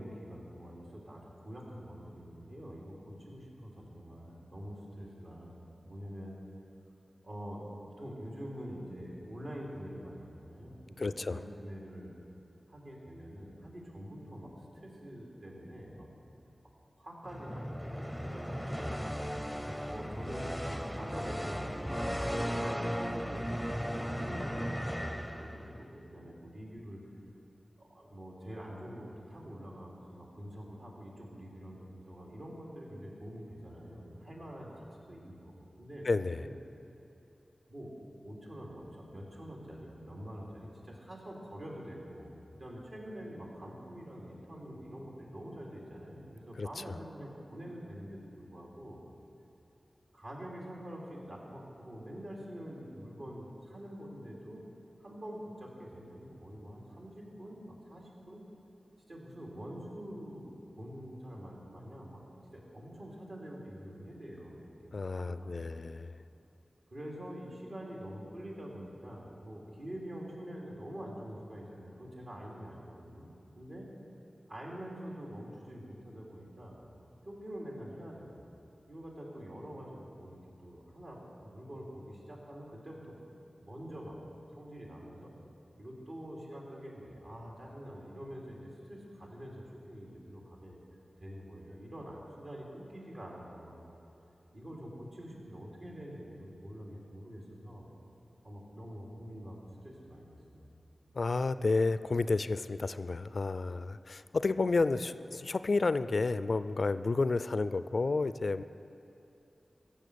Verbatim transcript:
있다고 하면서 아주 고약한 것들이거든요. 이거 고치고 싶어서 정말 너무 스트레스가 뭐냐면 어 보통 요즘은 이제 온라인 구매를 많이 하잖아요. 그렇죠. 온라인 구매를 하게 되면은 하기 전부터 막 스트레스 때문에 막 화까지 나요. 제일 안 좋은 것부터 타고 올라가면서 막 분석을 하고 이쪽 리뷰랑 분석하고 이런 것들이 굉장히 도움이 되잖아요. 할 만한 가치도 있는 거고. 근데 네네. 뭐 오천 원, 몇천 몇천 원짜리, 몇만 원짜리 진짜 사서 버려도 되고 그다음에 최근에는 막 반품이랑 리턴 이런 것들이 너무 잘 돼 있잖아요. 그래서 마음에 그렇죠. 안 들면 그냥 보내면 되는데도 불구하고 가격에 상관없이 납품하고 맨날 쓰는 물건 사는 건데도 한 번 붙잡게 되면 거의 뭐 한 삼십 분, 막 사십 분 진짜 무슨 원수 보는 사람 마 마냥 막 진짜 엄청 찾아내고 비교를 해야 돼요, 이게 아 네. 사람들이. 그래서 이 시간이 너무 끌리다 보니까 뭐 기회비용 측면에서 너무 안 좋은 수가 있잖아요. 그건 제가 알고 있었거든요. 근데 알면서도 멈추지를 못하다 보니까 쇼핑을 맨날 해야 되고 이걸 갖다 또 열어 가지고 이렇게 또 하나 물건을 보기 시작하면 그때부터 먼저 막 성질이 나면서 이거 또 시간 끌겠네. '아 짜증나네.' 이러면서 이제 스트레스 받으면서 쇼핑을 이제 들어가게 되는 거예요. 이런 악순환이 끊기지가 않아요. 이걸 좀 고치고 싶은데 어떻게 해야 되는지 모르겠 모르겠어서 어 막 너무 고민하고 스트레스 많이 받습니다. 아 네. 고민되시겠습니다 정말. 아 어떻게 보면 쇼 쇼핑이라는 게 뭔가 물건을 사는 거고 이제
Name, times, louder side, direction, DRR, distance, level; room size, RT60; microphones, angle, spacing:
voice 1, 0.0-6.4 7.2-12.1 12.7-16.1 17.0-18.9 19.9-23.6 24.0-27.0 27.8-36.5 37.7-37.9 38.2-49.0 50.1-54.6 55.0-58.4 59.1-62.2 62.5-66.1 66.9-73.9 74.5-76.8 77.2-78.4 78.9-83.2 83.6-84.2 84.6-85.3 85.8-90.8 91.2-93.9 94.5-97.9 98.4-99.6 99.8-100.6, equal, 70° right, -3 dB, 3.1 m, -46 dB
voice 2, 11.0-11.4 36.1-36.4 46.6-46.8 64.9-66.2 101.1-108.6, left 3 dB, 65° left, 13 dB, 0.4 m, -31 dB
sound 1, 17.2-25.9, equal, 5° right, 0.6 m, -36 dB
15.5 x 7.3 x 6.9 m, 2.7 s
cardioid pair, 40°, 0 cm